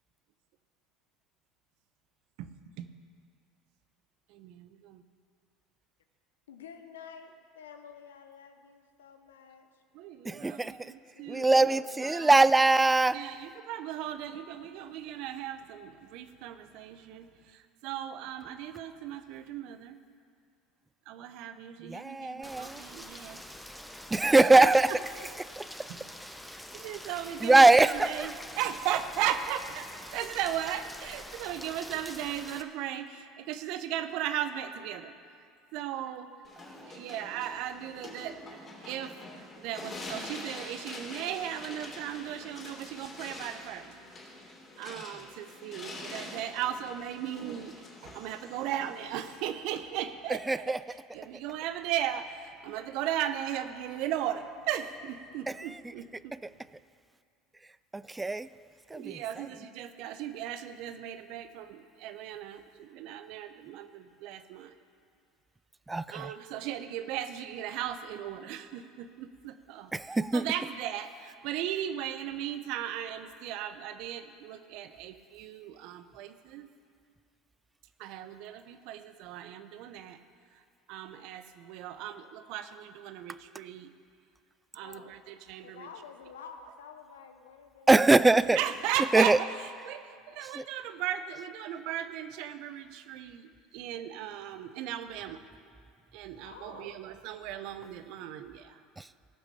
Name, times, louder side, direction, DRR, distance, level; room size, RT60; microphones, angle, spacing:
voice 1, 4.3-5.0 9.9-11.5 12.0-12.3 13.1-20.0 21.1-23.4 24.3-24.7 26.7-35.1 35.7-36.3 36.8-43.9 44.8-50.7 51.1-56.3 58.9-64.7 66.1-69.9 70.3-76.7 78.0-80.2 80.9-83.9 84.7-85.9 88.5-89.5 89.8-95.4 96.1-98.8, right 11 dB, 65° right, 10 dB, 0.7 m, -37 dB
voice 2, 6.5-9.8 11.1-11.7 14.0-14.9 84.7-85.1 85.6-87.9 88.5-88.6 89.3-90.4 96.4-97.1, left 7 dB, 85° left, 7 dB, 0.7 m, -50 dB
voice 3, 10.2-10.9 11.3-13.2 21.8-22.8 24.1-24.9 25.4-25.7 27.4-28.3 36.6-36.9 50.3-50.8 55.5-55.8 56.4-56.5 57.9-58.5 58.9-59.5 65.9-66.3 69.9-70.4 87.9-88.6 89.1-89.4 90.5-90.6 99.0-99.1, right 2 dB, 15° right, 16 dB, 0.3 m, -23 dB
Rain, 22.4-32.6, equal, 5° left, 0.9 m, -45 dB
sound 1, 36.4-49.4, left 2 dB, 35° left, 3.1 m, -45 dB
17.5 x 6.0 x 5.8 m, 2.2 s
hypercardioid pair, 75°, 0 cm